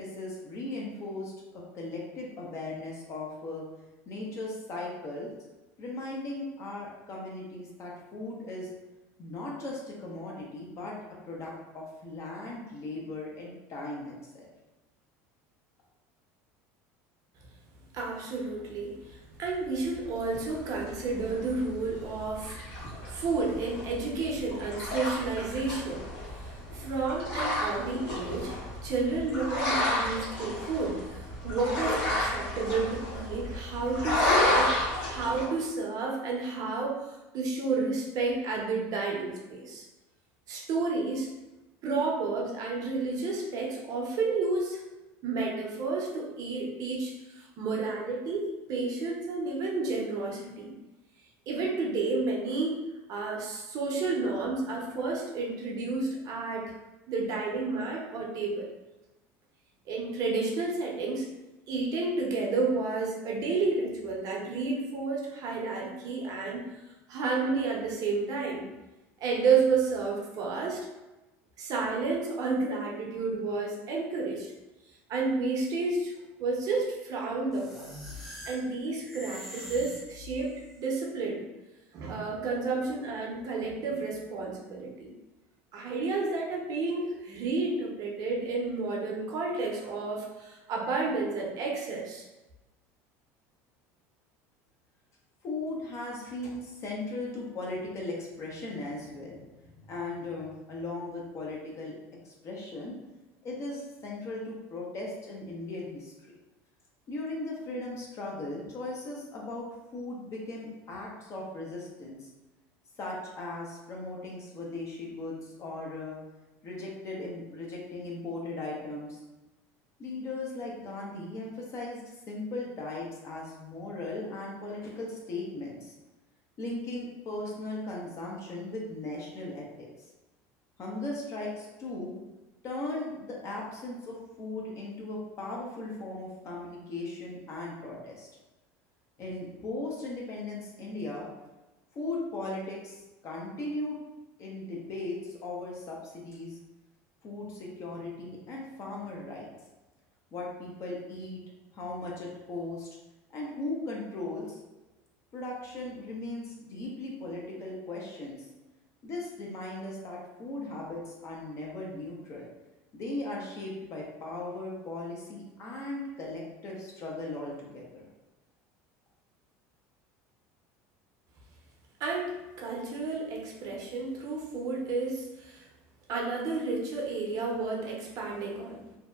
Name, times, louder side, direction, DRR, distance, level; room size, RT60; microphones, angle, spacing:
voice 1, 0.0-3.7 4.1-5.3 5.8-8.7 9.2-11.0 11.3-14.5 95.4-102.0 102.2-102.9 103.4-106.3 107.1-109.7 109.9-112.2 113.0-116.2 116.6-119.2 120.0-125.9 126.6-129.9 130.8-132.1 132.6-138.3 139.2-141.3 141.9-144.0 144.4-146.6 147.2-149.5 150.3-151.4 151.7-152.9 153.3-154.6 155.3-158.5 159.0-162.5 162.9-168.0, left 2 dB, 40° left, -3 dB, 0.6 m, -38 dB
voice 2, 17.9-39.8 40.5-41.4 41.8-44.8 45.2-50.7 51.5-52.8 53.1-56.7 57.1-58.7 59.9-61.3 61.7-66.6 67.1-68.7 69.2-70.9 71.6-74.5 75.1-76.1 76.4-77.9 78.4-81.4 81.9-85.1 85.7-92.2 172.0-175.7 176.1-178.9, right 3 dB, 55° right, -1 dB, 0.6 m, -31 dB
sound 1, 20.0-35.4, left 1 dB, 75° left, 1.3 m, -32 dB
sound 2, 77.5-80.8, left 1 dB, ahead, 0.6 m, -44 dB
2.7 x 2.1 x 2.3 m, 1.1 s
supercardioid pair, 105°, 8 cm